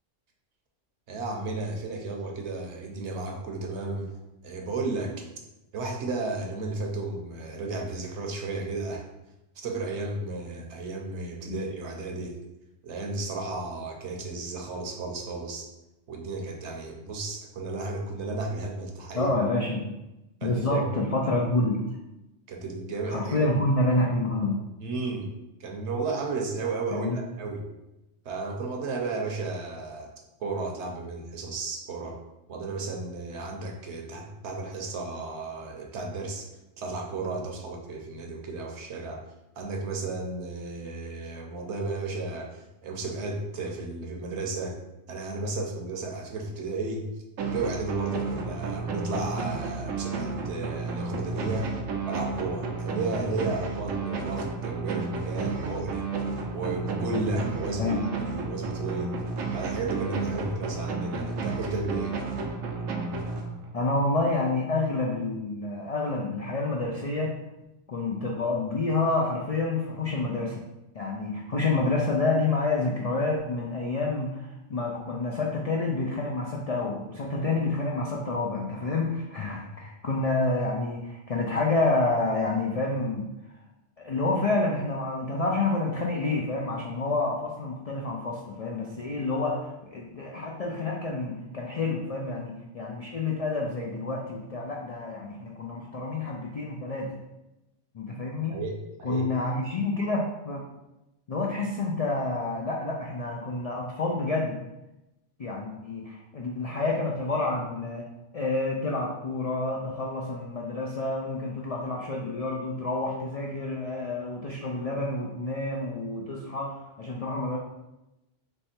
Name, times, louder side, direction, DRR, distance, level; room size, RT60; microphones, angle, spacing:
voice 1, 1.1-4.1 4.4-5.1 5.7-9.0 9.6-12.3 12.8-15.7 16.1-19.3 20.4-20.8 22.5-23.5 24.8-25.3 25.6-27.6 28.2-30.1 30.4-32.2 32.5-36.5 36.8-39.2 39.6-44.8 45.1-47.1 47.5-51.7 52.1-56.1 56.5-59.1 59.5-62.2 98.5-99.2, right 3 dB, 65° right, 2 dB, 1.0 m, -33 dB
voice 2, 19.1-19.9 20.4-21.8 23.1-24.6 26.9-27.2 57.8-58.1 63.7-67.4 67.9-70.6 70.9-83.3 84.0-97.2 97.9-98.6 99.0-100.6 101.3-104.6 105.4-108.1 108.3-117.6, left 2 dB, 65° left, -1 dB, 0.3 m, -28 dB
sound 1, 47.4-63.9, right 4 dB, 90° right, 1.1 m, -32 dB
3.4 x 3.2 x 4.2 m, 0.95 s
omnidirectional pair, 1.3 m